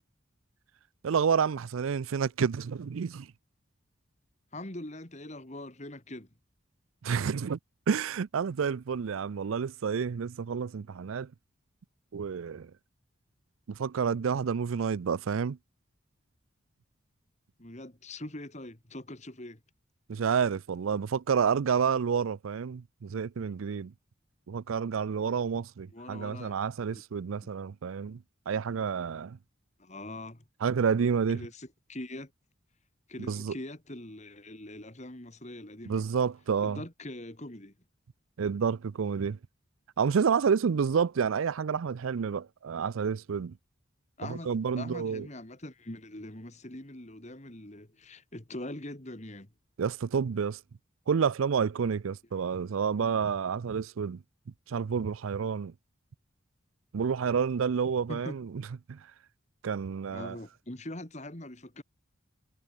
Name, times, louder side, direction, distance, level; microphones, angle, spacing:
voice 1, 1.0-3.3 7.0-7.6 7.9-11.3 12.1-12.7 13.7-15.6 20.1-23.9 24.5-29.4 30.6-31.5 33.3-33.6 35.9-36.8 38.4-39.4 40.0-43.6 44.2-45.3 49.8-50.6 51.1-54.2 54.7-55.7 56.9-58.6 58.9-59.0 59.6-60.4, right 6 dB, 80° right, 0.4 m, -29 dB
voice 2, 4.5-6.3 17.6-19.6 25.9-26.5 26.9-27.0 29.8-30.4 31.3-32.3 33.1-36.1 36.6-37.7 44.2-44.5 44.8-49.5 58.1-58.4 60.1-61.8, left 1 dB, 35° left, 2.3 m, -42 dB
head